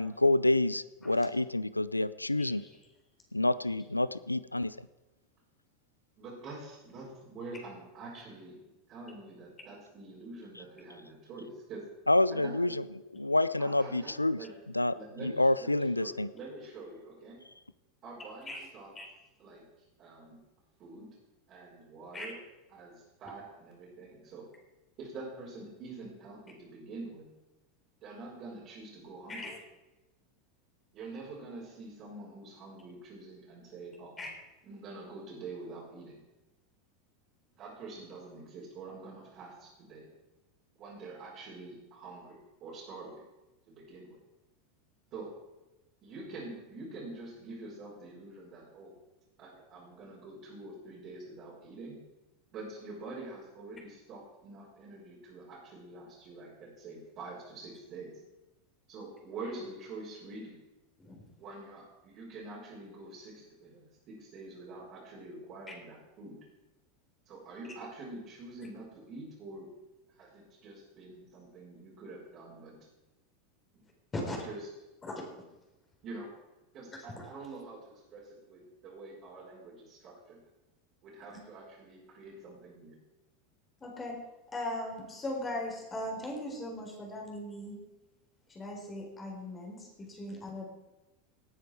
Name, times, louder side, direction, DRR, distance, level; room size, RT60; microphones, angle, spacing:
voice 1, 0.0-2.6 3.3-4.9 12.1-12.8 13.1-14.4 14.7-14.9 15.2-16.3, left 2 dB, 90° left, 17 dB, 0.4 m, -28 dB
voice 2, 6.2-8.6 8.9-11.9 12.3-12.5 13.6-14.5 14.9-17.4 18.0-18.9 19.4-19.7 20.0-20.4 20.8-21.1 21.5-22.4 22.7-24.5 25.0-27.3 28.0-29.5 30.9-34.2 34.6-36.2 37.5-40.1 40.8-43.2 43.7-44.2 45.1-45.4 46.0-49.0 49.4-52.0 52.5-58.2 58.9-60.6 61.4-66.4 67.3-69.7 70.1-72.8 73.7-73.8 74.2-74.7 76.0-76.3 76.7-80.4 81.0-83.0, right 3 dB, 40° right, -8 dB, 5.2 m, -46 dB
voice 3, 83.8-84.2 84.5-87.8 88.5-90.6, left 1 dB, 20° left, 0 dB, 4.1 m, -38 dB
18.0 x 9.7 x 4.6 m, 1.0 s
figure-of-eight pair, 85°, 0 cm